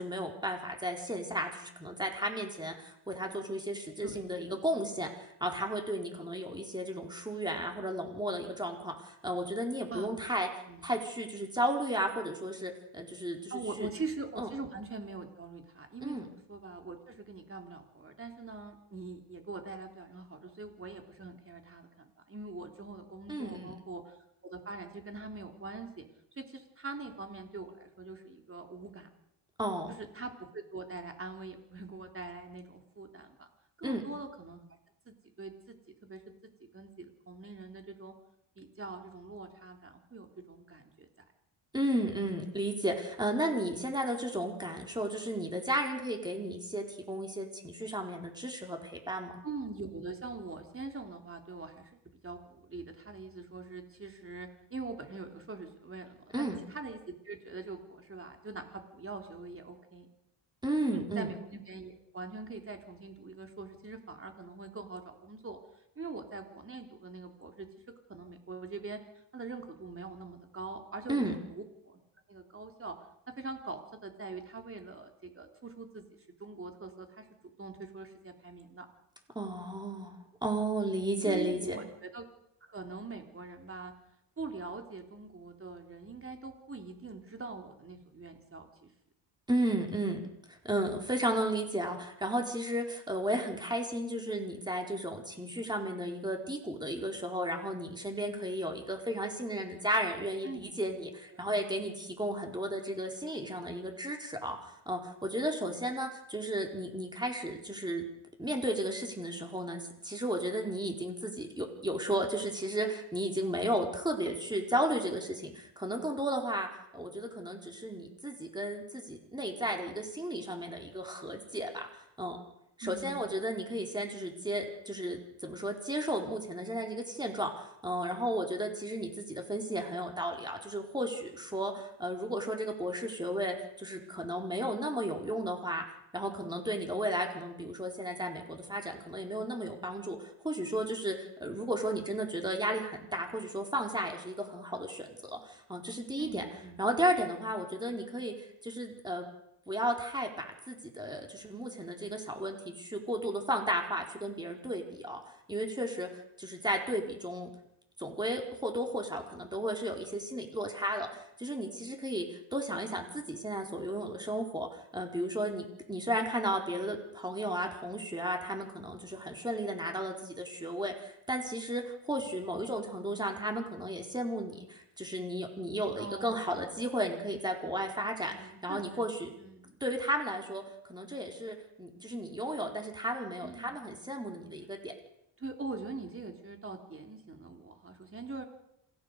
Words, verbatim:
没有办法在线下，就是可能在他面前为他做出一些实质性的一个贡献，然后他会对你可能有一些这种疏远啊或者冷漠的一个状况。呃，我觉得你也不用嗯。太太去就是焦虑啊，或者说是呃，就是就啊，是我我其去实我其实嗯。完全没有焦虑他，因为怎么嗯。说吧，我确实跟你干不了活儿，但是呢，你也给我带来不了任何好处，所以我也不是很 care 他的看法。因为我之后的工作，包嗯嗯。括我的发展其实跟他没有关系，所以其实他那方面对我来说就是一个无感。就是哦。他不会给我带来安慰，也不会给我带来那种负担吧。更多的嗯。可能还是自己对自己，特别是自己跟自己的同龄人的这种比较，这种落差感，会有这种感觉在。嗯嗯，理解。呃，那你现在的这种感受，就是你的家人可以给你一些提供一些情绪上面的支持和陪伴吗？嗯，有的。像我先生的话对我还是比较鼓励的，他的意思说是其实因为我本身有一个硕士学位了嘛，他其他嗯。的意思其实觉得这个博士吧，就哪怕不要学位也 ok。就你在美国嗯嗯。那边也完全可以再重新读一个硕士，其实反而可能会更好找工作。因为我在国内读的那个博士，其实可能美国这边它的认可度没有那么的高，而且我是嗯。读博士的那个高校，它非常搞笑的在于它为了这个突出自己是中国特色，它是主动推出了世界排名的。哦，哦，理解所以理解。我觉得可能美国人吧，不了解中国的人应该都不一定知道我的那所院校，其实。嗯嗯，嗯，非常能理解啊。然后其实，呃，我也很开心，就是你在这种情绪上面的一个低谷的一个时候，然后你身边可以有一个非常信任的家人愿意理嗯。解你，然后也给你提供很多的这个心理上的一个支持啊。呃，我觉得首先呢，就是你你开始就是面对这个事情的时候呢，其其实我觉得你已经自己有有说，就是其实你已经没有特别去焦虑这个事情。可能更多的话，我觉得可能只是你自己跟自己内在的一个心理上面的一个和解吧。嗯，首先我嗯。觉得你可以先就是接就是怎么说，接受目前的现在这个现状。嗯，然后我觉得其实你自己的分析也很有道理啊，就是或许说，呃，如果说这个博士学位就是可能没有那么有用的话，然后可能对你的未来可能比如说现在在美国的发展可能也没有那么有帮助。或许说就是，呃，如果说你真的觉得压力很大，或许说放下也是一个很好的选择。嗯，这是第一点。嗯嗯。然后第二点的话，我觉得你可以就是，呃，不要太把自己的就是目前的这个小问题去过度地放大化，去跟别人对比哦。因为确实就是在对比中，总归或多或少可能都会是有一些心理落差的。就是你其实可以多想一想自己现在所拥有的生活，呃，比如说你你虽然看到别的朋友啊、同学啊，他们可能就是很顺利地拿到了自己的学位，但其实或许某一种程度上，他们可能也羡慕你，就是你有你有了一个更好的机会，你可以在国外发展。嗯，然后你或许确实，嗯。对于他们来说，可能这也是你就是你拥有，但是他们没有，他们嗯。很羡慕你的一个点。对，哦，我觉得你这个其实倒点醒了我哈。首先就是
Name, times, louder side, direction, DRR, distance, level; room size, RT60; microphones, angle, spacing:
voice 1, 0.0-10.5 10.8-13.9 14.4-14.5 16.0-16.3 23.3-23.7 29.6-29.9 33.8-34.0 41.7-49.5 56.3-56.6 60.6-61.3 71.1-71.4 79.3-81.8 89.5-90.2 90.5-108.0 108.4-122.4 122.8-135.8 136.1-146.4 146.8-149.3 149.7-156.1 156.4-157.5 158.0-179.3 179.8-180.6 180.9-184.9, right 1 dB, 10° right, 3 dB, 4.3 m, -34 dB
voice 2, 4.0-4.6 9.9-10.2 10.7-10.9 13.5-24.2 24.4-26.1 26.4-29.1 29.9-33.5 33.8-34.6 35.1-35.8 36.0-38.1 38.6-41.1 49.4-57.0 57.2-60.1 60.9-65.6 66.0-67.7 68.1-69.0 69.3-72.0 72.3-73.0 73.3-76.1 76.4-77.3 77.6-78.9 81.2-82.3 82.7-83.9 84.4-88.9 100.4-101.0 101.3-101.5 122.8-123.4 146.2-146.8 172.1-172.6 176.0-176.5 178.3-179.1 179.4-179.8 183.4-183.8 185.4-188.4, right 3 dB, 30° right, 5 dB, 3.7 m, -43 dB
27.0 x 17.0 x 6.7 m, 0.80 s
cardioid pair, 115°, 46 cm